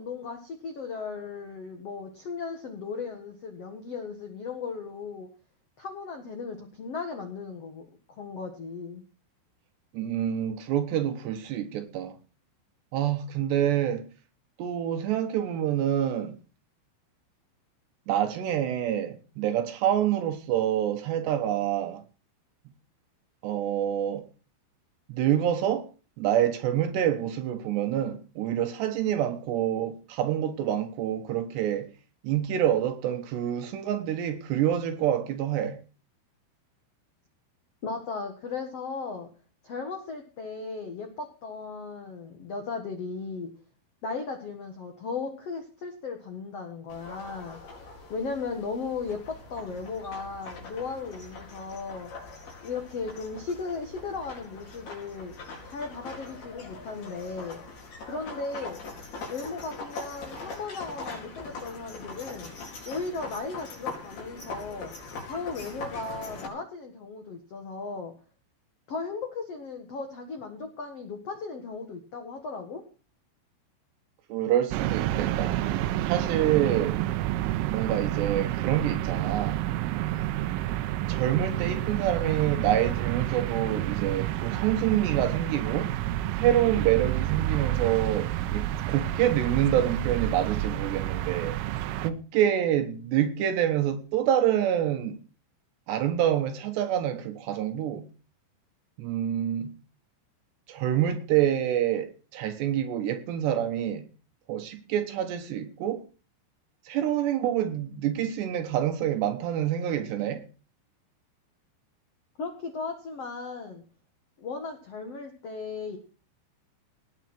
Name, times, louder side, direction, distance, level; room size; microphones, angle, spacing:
voice 1, 0.0-5.3 5.8-7.9 8.2-9.0 37.8-39.3 39.6-43.5 44.0-47.6 48.1-52.1 52.6-55.3 55.6-57.6 58.0-58.8 59.3-62.5 62.8-64.9 65.3-68.1 68.9-72.8 112.4-113.8 114.4-116.0, left 4 dB, 75° left, 1.4 m, -36 dB
voice 2, 9.9-12.1 12.9-14.0 14.6-16.4 18.1-22.0 23.4-24.3 25.1-25.9 26.2-31.9 32.2-35.8 74.3-75.6 76.1-77.0 77.7-79.6 81.1-85.9 86.4-91.6 92.0-95.2 95.9-98.1 99.0-99.7 100.7-104.1 104.5-106.0 106.9-110.4, right 11 dB, 70° right, 3.0 m, -27 dB
sound 1, 46.9-66.5, left 3 dB, 55° left, 6.4 m, -42 dB
sound 2, 74.7-92.1, right 14 dB, 85° right, 3.4 m, -29 dB
19.0 x 7.2 x 6.1 m
omnidirectional pair, 5.6 m